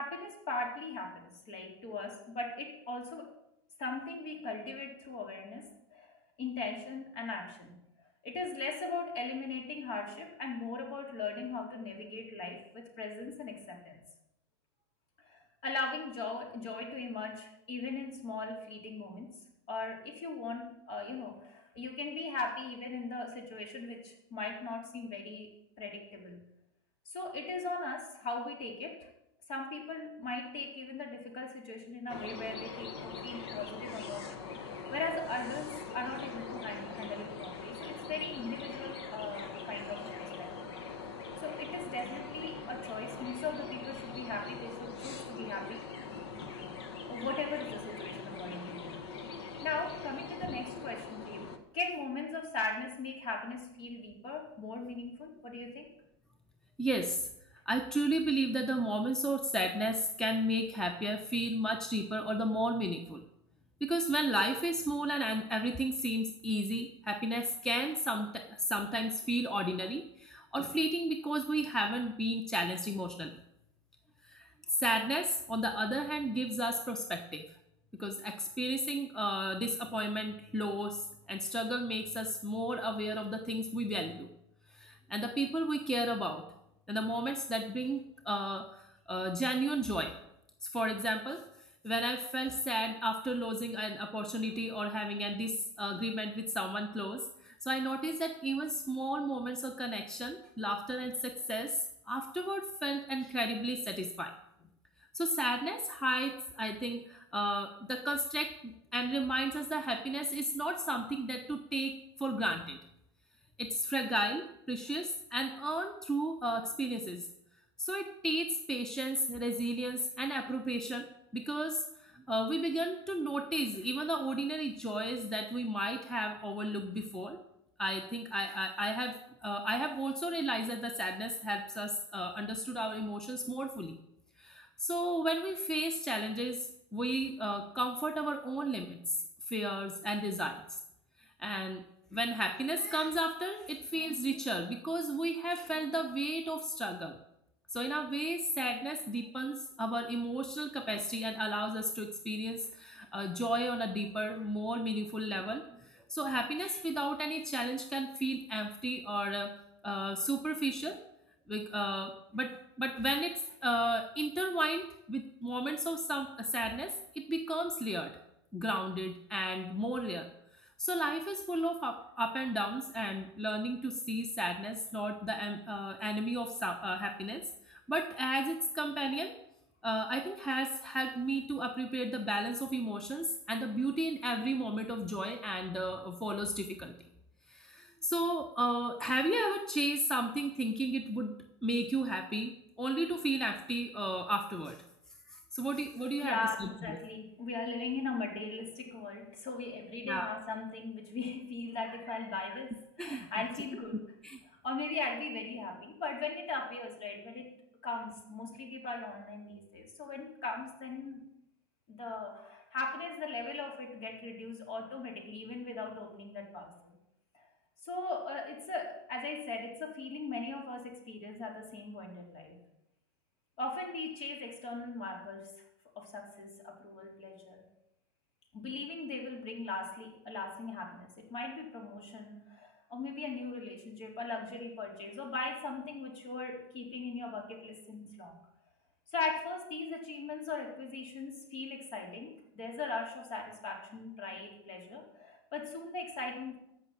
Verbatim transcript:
Happiness partly happens like to us, but it also something we cultivate through awareness, intention, and action. It is less about eliminating hardship and more about learning how to navigate life with presence and acceptance, allowing joy, joy to emerge even in small fleeting moments. Or if you want, uh, you know, you can be happy even in the situation which might not seem very predictable. So it is on us how we take it. Some people might take even the difficult situation in a way where they feel, feel positive about it, whereas others are not able to handle, handle it properly. So it's very individual uh, kind of lifestyle. So it is definitely a choice. Most of the people should be happy. They should choose to be happy, whatever is the situation according to you. Now, coming to the next question for you. Can moments of sadness make happiness feel deeper, more meaningful? What do you think? Yes, I truly believe that the moments of sadness can make happier feel much deeper or the more meaningful. Because when life is small and, and everything seems easy, happiness can some, sometimes feel ordinary or fleeting because we haven't been challenged emotionally. Sadness, on the other hand, gives us perspective because experiencing uh, disappointment, loss, and struggle makes us more aware of the things we value and the people we care about and the moments that bring uh, uh, genuine joy. For example, when I felt sad after losing an opportunity or having a disagreement with someone close, so I noticed that even small moments of connection, laughter, and success afterward felt incredibly satisfying. So sadness hides, I think, uh, the construct and reminds us that happiness is not something that to take for granted. It's fragile, precious, and earned through uh, experiences. So it takes patience, resilience, and appropriation because uh, we begin to notice even the ordinary joys that we might have overlooked before. I think I, I, I have uh, I have also realized that the sadness helps us uh, understood our emotions more fully. So when we face challenges, we uh, comfort our own limits, fears, and desires. And when happiness comes after, it feels richer because we have felt the weight of struggle. So in a way, sadness deepens our emotional capacity and allows us to experience uh, joy on a deeper, more meaningful level. So happiness without any challenge can feel empty or uh, uh, superficial. Like, uh, but but when it's uh, intertwined with moments of some sadness, it becomes layered, grounded, and more real. So life is full of up, up and downs, and learning to see sadness not the um, uh, enemy of some, uh, happiness, but as its companion, uh, I think has helped me to appreciate the balance of emotions and the beauty in every moment of joy and uh, follows difficulty. So, uh, have you ever chased something thinking it would make you happy, only to feel empty uh, afterward? So, what do you, what do you have to say Yeah, to this? exactly. We are living in a materialistic world, so we every day Yeah. have something which we feel that if I'll buy this, I'll feel good, or maybe I'll be very happy. But when it appears, right, when it comes, mostly we buy online these days. So when it comes, then the happiness, the level of it get reduced automatically, even without opening that parcel. So uh, it's a, as I said, it's a feeling many of us experience at the same point in life. Often we chase external markers of success, approval, pleasure, believing they will bring lastly a lasting happiness. It might be promotion, or maybe a new relationship, a luxury purchase, or buy something which you are keeping in your bucket list since long. So at first, these achievements or acquisitions feel exciting. There's a rush of satisfaction, pride, pleasure, but soon the excitement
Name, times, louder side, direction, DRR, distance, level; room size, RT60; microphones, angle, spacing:
voice 1, 0.0-3.3 3.8-7.8 8.2-14.0 15.2-19.4 19.7-26.4 27.1-29.1 29.5-40.7 41.1-45.8 47.1-49.0 49.6-55.9 196.2-204.0 204.5-207.5 207.8-211.3 211.9-216.9 217.3-217.5 217.8-222.6 223.6-225.5 226.0-227.6 228.5-238.4 239.1-246.6, left 4 dB, 45° left, 2 dB, 4.0 m, -39 dB
sound 1, 32.1-51.6, left 5 dB, 70° left, 1.5 m, -43 dB
voice 2, 56.8-57.3 57.7-63.2 63.8-73.3 74.2-77.4 77.9-81.0 81.3-84.3 84.7-86.4 86.9-90.1 90.6-91.4 91.8-104.3 105.1-112.8 113.6-117.3 117.8-121.1 121.3-127.4 127.8-134.0 134.4-139.2 139.5-140.8 141.2-141.8 142.1-147.2 147.7-159.5 159.8-161.0 161.5-168.2 168.5-170.3 170.8-179.4 179.8-186.9 187.5-191.4 191.6-192.5 192.8-194.8 195.3-197.0 200.0-200.3 203.0-203.3 204.2-204.4, right 1 dB, 5° left, 6 dB, 1.1 m, -34 dB
14.5 x 6.2 x 8.7 m, 0.82 s
hypercardioid pair, 95°, 14 cm